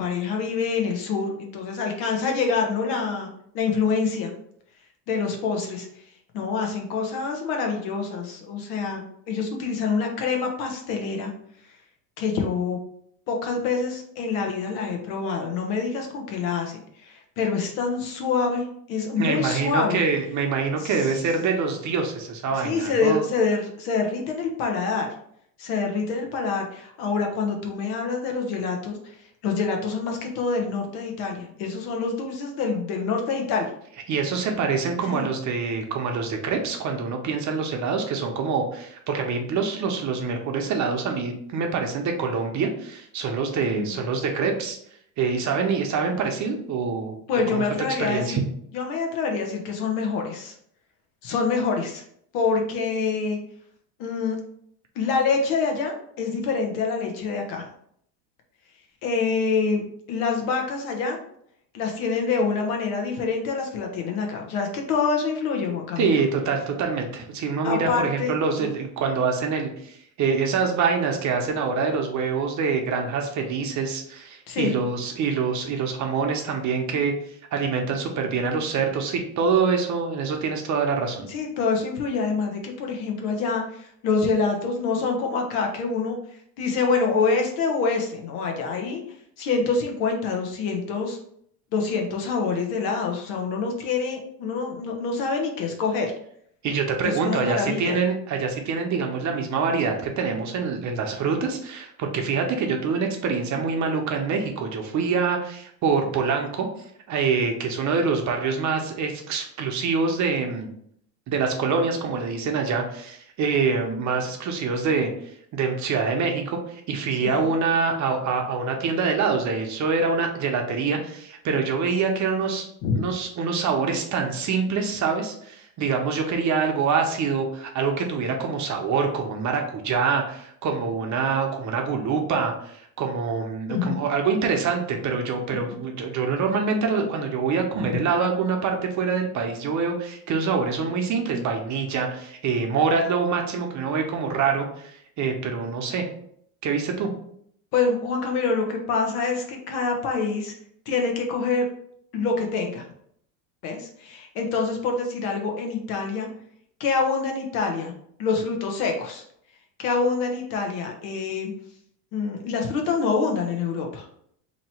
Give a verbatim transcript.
pareja vive en el sur, entonces alcanza a llegar, ¿no? La, la influencia de los postres. No, hacen cosas maravillosas. O sea, ellos utilizan una crema pastelera que yo pocas veces en la vida la he probado. No me digas con qué la hacen, pero es tan suave, es Me muy imagino suave. que, me imagino que debe ser de los dioses esa Sí, vaina, se, der- ¿no? se, der- se derrite en el paladar, se derrite en el paladar. Ahora, cuando tú me hablas de los gelatos, los gelatos son más que todo del norte de Italia. Esos son los dulces del, del norte de Italia. Y esos se parecen como a los de, como a los de crepes, cuando uno piensa en los helados, que son como, porque a mí los, los, los mejores helados a mí me parecen de Colombia, son los de, son los de crepes. Eh, ¿y saben, y saben parecido? ¿O, o Pues yo cómo me fue tu atrevería a experiencia? decir, yo me atrevería a decir que son mejores, son mejores, porque mm, la leche de allá es diferente a la leche de acá. Eh, las vacas allá las tienen de una manera diferente a las que la tienen acá. O sea, es que todo eso influye, Juan Sí, Camilo. total, totalmente. Si uno mira, por Aparte, ejemplo, los el- cuando hacen el eh, esas vainas que hacen ahora de los huevos de granjas felices y sí, los y los y los jamones también que alimentan súper bien a los cerdos, sí, todo eso, en eso tienes toda la razón. sí, todo eso influye, además de que, por ejemplo, allá los gelatos no son como acá, que uno dice, bueno, o este o este, no, allá hay ciento cincuenta, doscientos, doscientos sabores de helados, o sea, uno no tiene, uno no, no- no sabe ni qué escoger, Y yo te es pregunto, una allá sí maravilla. tienen, allá sí tienen, digamos, la misma variedad que tenemos en, en las frutas, porque fíjate que yo tuve una experiencia muy maluca en México. Yo fui a por Polanco, eh, que es uno de los barrios más exclusivos de, mm, de las colonias, como le dicen allá, eh, más exclusivos de, de Ciudad de México, y fui a Sí, una, a, a- a una tienda de helados. De hecho, era una gelatería, pero yo veía que eran unos, unos, unos sabores tan simples, ¿sabes? Digamos, yo quería algo ácido, algo que tuviera como sabor, como un maracuyá, como una, como una gulupa, como, un- ujú, como algo interesante, pero yo, pero ujú. yo, yo normalmente al- cuando yo voy a comer helado a alguna parte fuera del país, yo veo que esos sabores son muy simples, vainilla, eh, mora es lo máximo que uno ve como raro, eh, pero no sé, ¿qué viste tú? Pues Juan Camilo, lo que pasa es que cada país tiene que coger lo que tenga. ¿Ves? Entonces, por decir algo, en Italia, ¿qué abunda en Italia? Los frutos secos. ¿Qué abunda en Italia? Eh, mm, las frutas no abundan en Europa.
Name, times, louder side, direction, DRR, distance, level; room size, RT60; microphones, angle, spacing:
voice 1, 0.0-3.3 3.5-4.3 5.1-5.9 6.3-11.3 12.2-12.8 13.3-20.0 20.8-21.2 22.5-25.1 25.6-29.2 29.4-33.7 35.0-35.3 43.7-44.0 47.3-48.4 48.7-50.5 51.2-52.0 52.3-53.4 54.0-54.4 54.9-57.7 59.0-61.2 61.7-66.1 67.6-68.7 74.5-74.8 81.3-86.2 86.6-89.0 89.4-91.2 91.7-96.1 97.0-98.0 117.1-117.5 122.8-123.0 133.7-134.0 135.7-135.8 147.7-150.5 150.9-151.7 152.1-152.9 153.6-156.3 156.8-157.9 158.2-159.2 159.8-161.5 162.1-164.1, left 4 dB, 70° left, 2 dB, 1.1 m, -26 dB
voice 2, 19.2-23.3 34.1-44.8 45.2-47.2 47.5-47.6 48.0-48.4 66.0-77.1 77.5-81.3 96.6-106.7 107.1-110.7 111.3-115.1 115.5-122.7 122.9-146.1 146.6-147.1, right 5 dB, 40° right, 3 dB, 0.8 m, -25 dB
3.0 x 2.9 x 4.2 m, 0.67 s
supercardioid pair, 110°, 44 cm